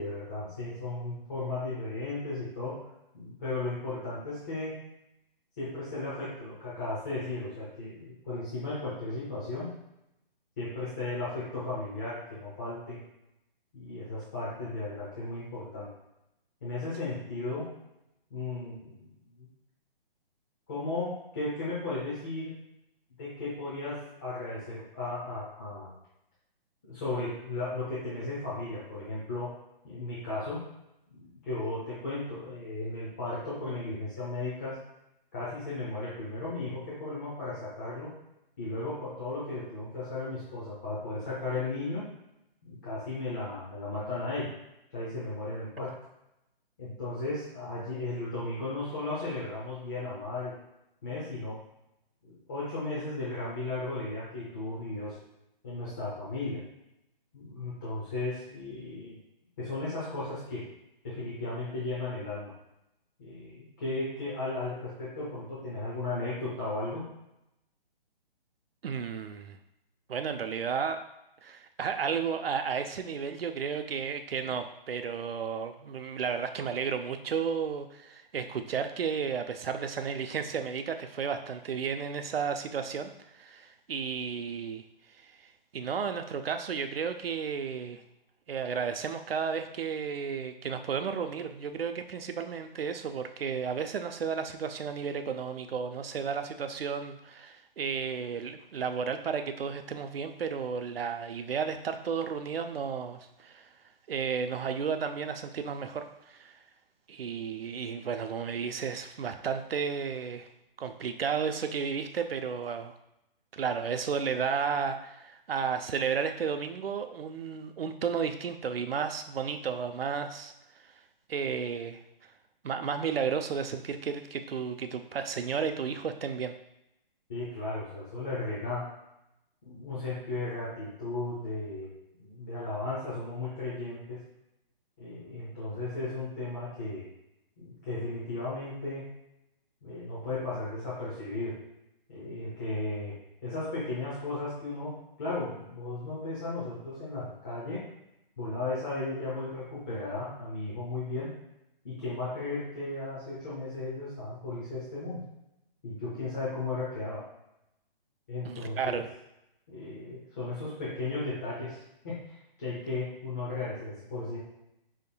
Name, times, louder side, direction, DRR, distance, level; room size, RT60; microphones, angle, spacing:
voice 1, 0.0-2.7 3.1-4.7 5.6-9.7 10.6-13.0 13.7-15.9 16.6-17.7 18.3-19.5 20.7-22.5 23.2-25.9 26.9-29.5 29.8-30.6 31.1-34.7 35.3-38.1 38.6-42.0 42.6-44.5 44.9-45.9 46.8-50.5 51.0-51.6 52.2-55.1 55.6-56.6 57.3-59.2 59.6-60.6 61.0-62.5 63.2-67.0 127.3-128.8 129.6-131.9 132.2-134.2 135.0-137.0 137.6-139.0 139.8-141.5 142.1-143.1 143.4-144.9 145.2-147.8 148.4-151.3 151.8-155.2 155.8-157.2 158.3-159.0 159.7-161.8 162.0-164.4, left 2 dB, 20° left, -10 dB, 0.7 m, -35 dB
voice 2, 68.8-69.6 70.1-71.0 71.4-84.8 85.4-88.0 88.5-103.7 104.1-106.6 107.1-110.5 110.8-112.9 113.5-120.5 121.3-122.0 122.6-126.5 158.4-159.1, right 6 dB, 80° right, 7 dB, 0.6 m, -33 dB
5.6 x 3.6 x 2.3 m, 0.86 s
hypercardioid pair, 170°, 29 cm